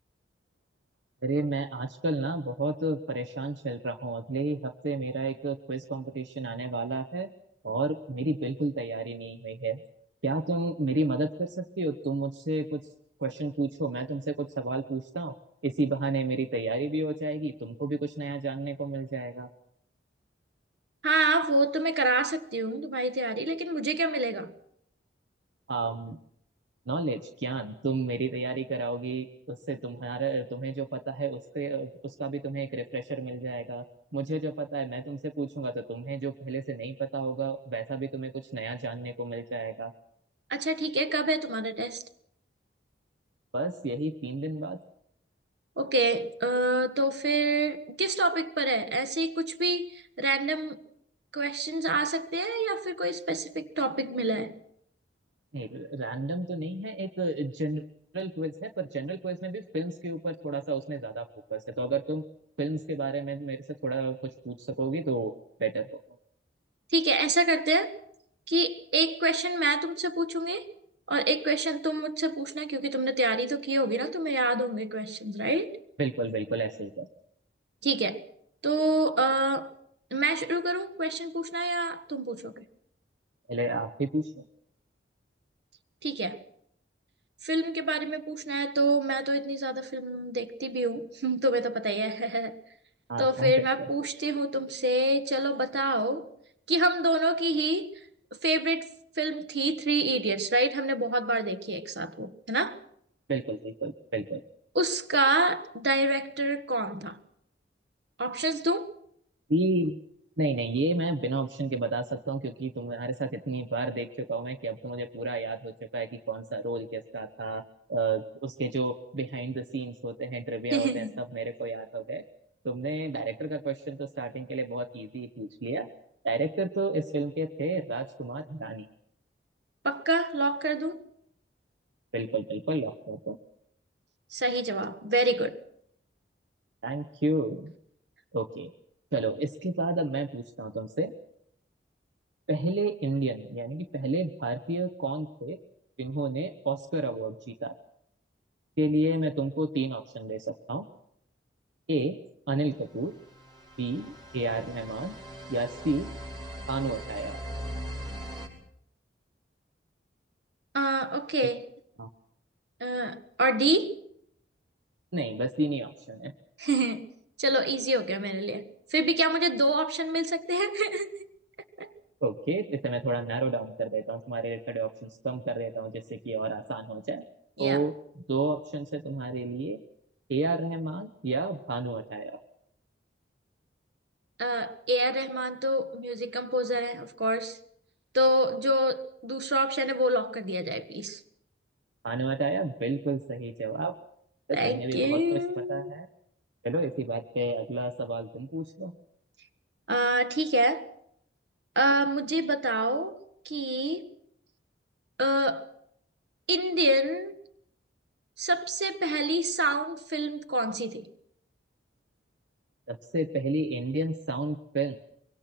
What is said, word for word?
अरे मैं आजकल ना बहुत परेशान चल रहा हूँ। अगले ही हफ्ते मेरा एक क्विज कंपटीशन आने वाला है और मेरी बिल्कुल तैयारी नहीं हुई है। क्या तुम मेरी मदद कर सकती हो? तुम मुझसे कुछ क्वेश्चन पूछो, मैं तुमसे कुछ सवाल पूछता हूँ। इसी बहाने मेरी तैयारी भी हो जाएगी, तुमको भी कुछ नया जानने को मिल जाएगा। हाँ, वो तो मैं करा सकती हूँ तुम्हारी तैयारी, लेकिन मुझे क्या मिलेगा? नॉलेज, ज्ञान। तुम मेरी तैयारी कराओगी, उससे तुम्हारा तुम्हें जो पता है उससे उसका भी तुम्हें एक रिफ्रेशर मिल जाएगा। मुझे जो पता है मैं तुमसे पूछूंगा तो तुम्हें जो पहले से नहीं पता होगा वैसा भी तुम्हें कुछ नया जानने को मिल जाएगा। अच्छा ठीक है, कब है तुम्हारा टेस्ट? बस यही तीन दिन बाद। ओके। अ, तो फिर किस टॉपिक पर है? ऐसे ही कुछ भी रैंडम क्वेश्चंस आ सकते हैं या फिर कोई स्पेसिफिक टॉपिक मिला है? नहीं, रैंडम तो नहीं है, एक जनरल क्विज है, पर जनरल क्विज में भी फिल्म्स के ऊपर थोड़ा सा उसमें ज्यादा फोकस है। तो अगर तुम फिल्म्स के बारे में मेरे से थोड़ा कुछ पूछ सकोगी तो बेटर होगा। ठीक है, ऐसा करते हैं कि एक क्वेश्चन मैं तुमसे पूछूंगी और एक क्वेश्चन तुम मुझसे पूछना, क्योंकि तुमने तैयारी तो की होगी ना, तुम्हें याद होंगे क्वेश्चंस, राइट? बिल्कुल बिल्कुल ऐसे ही कर। ठीक है। तो अ, मैं शुरू करूं क्वेश्चन पूछना या तुम पूछोगे? पहले आप ही पूछ लो। ठीक है। फिल्म के बारे में पूछना है तो मैं तो इतनी ज्यादा फिल्म देखती भी हूँ तुम्हें तो पता ही है तो आसान फिर मैं करते हैं। पूछती हूँ तुमसे। चलो बताओ कि हम दोनों की ही फेवरेट फिल्म थी थ्री इडियट्स, राइट? हमने बहुत बार देखी है एक साथ, वो है ना? बिल्कुल बिल्कुल बिल्कुल। उसका डायरेक्टर कौन था? ऑप्शंस दूं? ई- नहीं नहीं, ये मैं बिना ऑप्शन के बता सकता हूँ क्योंकि तुम्हारे साथ इतनी बार देख चुका हूँ मैं कि अब तो मुझे पूरा याद हो चुका है कि कौन सा रोल किसका था। अ, उसके जो बिहाइंड द सीन्स होते हैं, ट्रिविया होते हैं, सब मेरे को याद हो गए। तुमने डायरेक्टर का क्वेश्चन तो स्टार्टिंग के लिए बहुत इजी पूछ लिया। डायरेक्टर तो इस फिल्म के थे राजकुमार हिरानी। पक्का लॉक कर दूं? बिल्कुल बिल्कुल, लॉक कर दो। सही जवाब, very good. Thank you. Okay, चलो इसके बाद अब मैं पूछता हूँ तुमसे। पहले इंडियन यानी कि पहले भारतीय कौन थे जिन्होंने ऑस्कर अवार्ड जीता? के लिए मैं तुमको तीन ऑप्शन दे सकता हूँ। ए Anil Kapoor, B A R Rahman, या सी कानू अथैया। ओके। हाँ। और डी? नहीं, बस तीन ही ऑप्शन है। चलो इजी हो गया मेरे लिए। फिर भी क्या मुझे दो ऑप्शन मिल सकते हैं? ओके, इसे मैं थोड़ा नैरो डाउन कर देता हूँ, तुम्हारे लिए थोड़े ऑप्शंस कम कर देता हूँ जिससे कि और आसान हो जाए। तो या दो ऑप्शन है तुम्हारे लिए, ए आर रहमान या भानु अथैया। ए आर रहमान तो म्यूजिक कंपोजर है ऑफ कोर्स, तो जो दूसरा ऑप्शन है वो लॉक कर दिया जाए प्लीज। भानु अथैया बिल्कुल सही जवाब। तो तुम्हें थैंक भी बहुत कुछ यू। पता है। चलो इसी बात पे अगला सवाल तुम पूछ लो। ठीक है। अ, मुझे बताओ कि इंडियन सबसे पहली साउंड फिल्म कौन सी थी? सबसे पहली इंडियन साउंड फिल्म?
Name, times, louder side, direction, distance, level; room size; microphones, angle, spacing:
voice 1, 1.2-7.3 7.6-9.8 10.2-12.8 13.2-15.3 15.6-19.5 25.7-26.2 26.9-33.8 34.1-39.9 43.5-44.8 55.5-57.8 58.1-62.2 62.6-65.3 65.6-66.0 76.0-77.1 83.5-84.4 93.1-93.9 103.3-104.4 109.5-110.0 110.4-117.6 117.9-122.2 122.6-125.9 126.2-128.9 132.1-133.4 136.8-137.7 138.3-138.7 139.1-141.1 142.5-145.6 146.0-147.7 148.8-150.8 151.9-152.2 152.5-153.1 153.8-155.1 155.5-156.1 156.7-157.4 161.4-161.5 162.0-162.1 165.1-166.3 172.2-177.2 177.6-177.9 178.3-179.8 180.3-182.4 192.0-193.9 194.5-195.4 195.7-196.1 196.6-199.0 212.9-215.0, right 2 dB, 90° right, 1.1 m, -31 dB
voice 2, 21.0-24.5 40.5-42.0 45.8-50.8 51.3-54.6 66.9-67.9 68.5-70.6 71.1-75.8 77.8-78.2 78.6-79.7 80.1-82.6 86.0-86.4 87.4-92.6 93.2-96.3 96.7-97.9 98.4-98.9 99.2-102.8 104.7-107.2 108.2-108.9 120.7-121.1 129.8-131.0 134.3-135.6 160.7-161.6 162.8-163.9 166.6-167.1 167.4-171.1 171.8-171.9 177.6-177.8 184.4-187.6 188.1-191.2 194.5-195.9 199.9-200.9 201.7-203.2 203.4-204.1 205.2-205.7 206.5-207.4 208.4-211.1, right 1 dB, 70° right, 1.6 m, -27 dB
sound 1, 153.1-158.5, equal, 25° right, 6.0 m, -40 dB
24.0 x 23.5 x 6.2 m
head